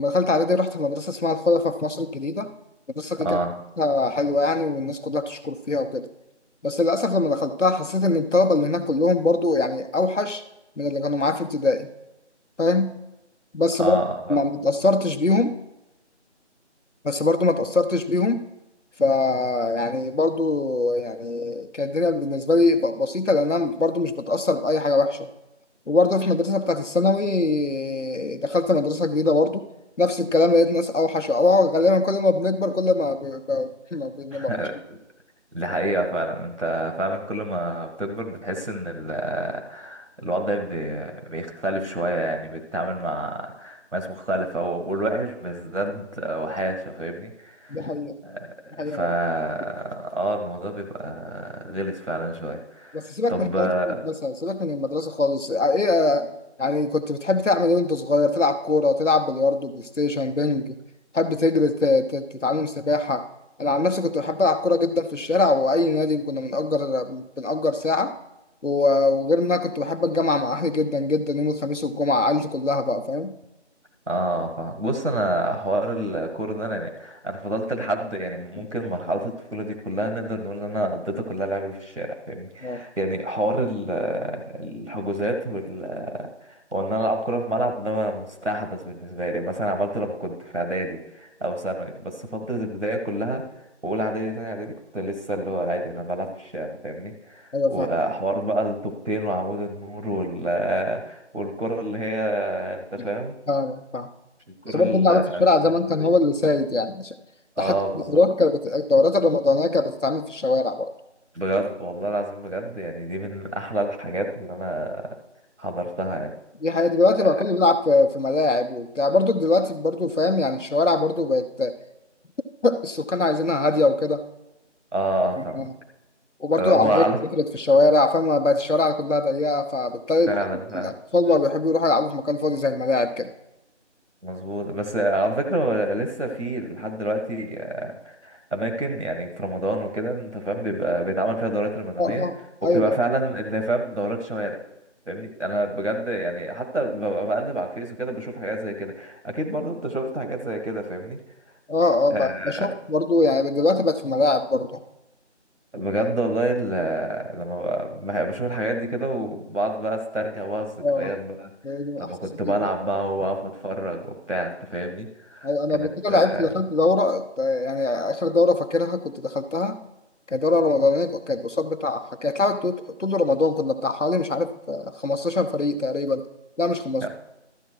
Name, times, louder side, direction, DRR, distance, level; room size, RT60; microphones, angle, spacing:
voice 1, 0.0-2.5 3.0-3.4 3.8-6.1 6.6-10.4 10.8-11.9 12.6-13.0 13.5-14.0 14.3-15.5 17.0-18.4 19.0-25.3 25.9-29.6 30.0-34.6 47.7-48.2 48.8-49.1 52.9-60.8 61.1-63.2 63.6-68.1 68.6-73.4 78.6-78.7 82.6-82.8 97.5-97.9 103.0-103.1 103.5-104.1 104.7-107.2 107.6-110.9 116.6-121.7 122.6-124.2 125.4-125.7 126.4-130.3 130.7-133.3 142.0-142.4 142.6-142.9 151.7-154.8 160.8-161.1 161.6-162.6 165.4-169.8 170.3-176.2 176.6-177.1, left 3 dB, 80° left, 10 dB, 1.0 m, -22 dB
voice 2, 3.2-3.5 13.8-14.4 34.3-35.0 35.5-47.9 48.2-54.0 74.1-86.3 86.7-93.4 93.8-103.3 104.6-106.1 107.6-108.2 111.3-115.1 115.6-116.3 117.2-117.4 124.9-125.7 126.5-127.2 130.3-130.9 134.2-142.2 142.6-144.6 145.1-151.2 152.1-152.7 155.7-161.5 162.0-166.5 177.0-177.1, right 1 dB, 75° right, 4 dB, 1.6 m, -28 dB
12.5 x 7.2 x 4.6 m, 0.94 s
figure-of-eight pair, 175°, 36 cm